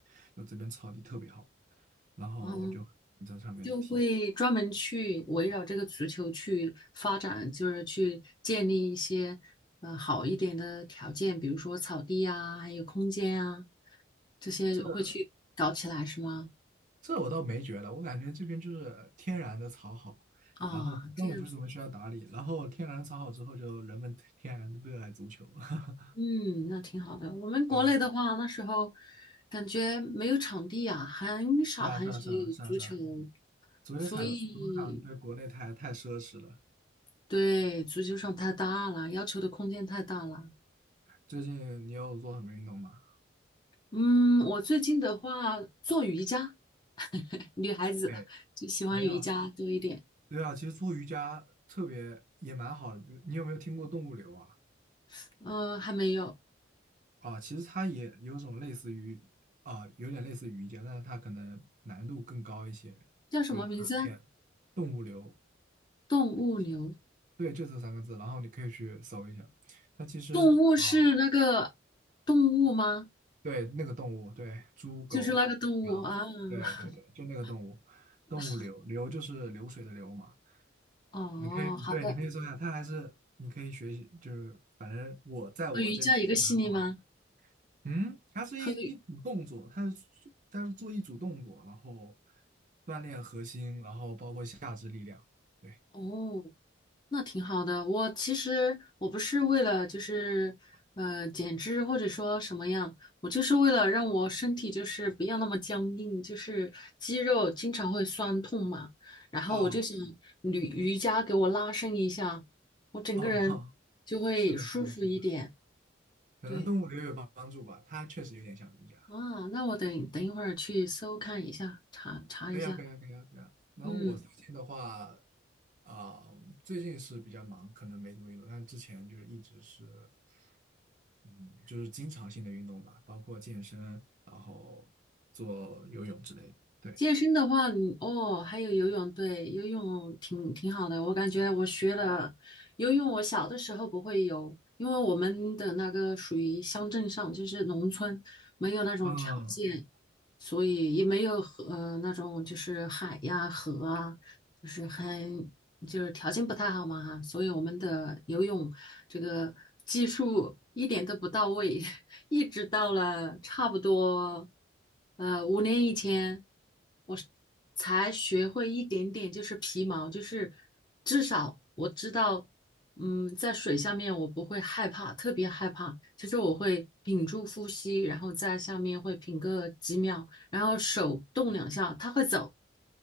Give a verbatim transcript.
就这边草地特别好，然后我就在上面就踢。会专门去围绕这个足球去发展，就是去建立一些呃好一点的条件，比如说草地啊，还有空间啊，这些会这去搞起来是吗？这我倒没觉得，我感觉这边就是天然的草好，然后啊，这样子，根本不是怎么需要打理，然后天然草好之后，就人们天然的热爱足球。嗯，那挺好的。我们国内对的话，那时候感觉没有场地啊，很少啊，是很少啊是啊有足球，是啊是啊，足球所场足球场以对国内太太奢侈了。对足球场太大了，要求的空间太大了。最近你有做什么运动吗？嗯，我最近的话做瑜伽，女孩子哎，就喜欢没有。瑜伽多一点。对啊，其实做瑜伽特别也蛮好的。就你有没有听过动物流啊？呃，还没有。啊，其实它也有种类似于啊，有点类似于瑜伽，但是它可能难度更高一些，叫什就么名字啊？可练动物流。动物流。对，就这三个字，然后你可以去搜一下。它其实动物啊，是那个动物吗？对那个动物，对猪狗就是那个动物羊，啊。对对对，就那个动物，动物流流就是流水的流嘛。你可以哦，好对，你的。可以搜一下，它还是你可以学习，就是反正我在和瑜我这里是伽一个蛮好的。系列吗？嗯，它是一和瑜一组动作，它是它是做一组动作，然后锻炼核心，然后包括下肢力量。对，哦，那挺好的。我其实我不是为了就是呃减脂或者说什么样，我就是为了让我身体就是不要那么僵硬，就是肌肉经常会酸痛嘛。然后我就想哦瑜瑜伽给我拉伸一下，我整个人哦，就会是的，是的，舒服是的，一点。可能对。动物流有帮帮助吧，它确实有点像瑜伽。啊，那我等等一会儿去搜看一下，查查可以啊，可一下。以啊，可以啊，可以啊。然后我嗯。最近的话，啊、最近是比较忙，可能没怎么运动，但之前就是一直是，嗯，就是经常性的运动吧，包括健身，然后做游泳之类的。对，健身的话，你哦，还有游泳，对，游泳挺挺好的。我感觉我学了游泳，我小的时候不会游，因为我们的那个属于乡镇上，就是农村，没有那种条嗯，件，所以也没有河呃那种就是海呀河啊，就是很就是条件不太好嘛哈，所以我们的游泳这个技术一点都不到位，一直到了差不多呃五年以前。我是才学会一点点，就是皮毛，就是至少我知道，嗯，在水下面我不会害怕，特别害怕，就是我会屏住呼吸，然后在下面会屏个几秒，然后手动两下，它会走，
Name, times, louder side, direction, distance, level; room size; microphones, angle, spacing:
voice 1, 0.1-1.5 2.2-2.8 3.2-4.0 14.8-15.1 17.0-26.1 27.7-27.9 31.8-32.9 33.8-36.6 41.1-43.1 48.1-48.3 48.9-49.3 50.3-54.5 57.2-59.2 59.7-63.0 63.5-64.2 64.8-65.3 67.4-71.0 73.4-75.4 75.8-76.0 76.5-80.3 81.4-83.1 83.4-86.1 86.6-86.8 87.8-90.0 90.5-92.1 92.9-95.2 95.6-95.8 109.5-109.8 113.2-113.7 114.5-114.9 116.4-119.1 122.5-123.5 123.8-125.2 125.9-130.1 131.3-134.0 134.3-134.9 135.3-136.5 136.8-137.0 149.0-149.5, right 2 dB, 40° right, 0.5 m, -40 dB
voice 2, 2.4-2.8 3.6-9.4 9.8-13.6 14.4-15.2 15.6-16.5 20.6-21.4 26.2-33.3 34.1-35.0 37.3-40.5 43.9-46.5 47.0-50.0 55.1-56.3 63.3-64.1 66.1-66.9 70.3-71.7 72.3-73.1 75.1-76.9 78.4-78.5 81.1-82.1 85.7-87.0 88.6-88.9 95.9-96.4 97.1-100.6 101.0-102.9 103.2-110.1 110.4-112.4 112.9-113.6 114.1-115.5 116.5-116.6 119.1-122.8 123.8-124.2 137.0-149.2 149.6-149.8 150.4-154.3 154.6-155.5 155.8-159.5 159.9-164.5 165.2-166.4 167.1-167.2 167.8-170.5 171.1-172.4 173.0-182.5, left 1 dB, 25° left, 0.6 m, -31 dB
2.4 x 2.2 x 3.0 m
head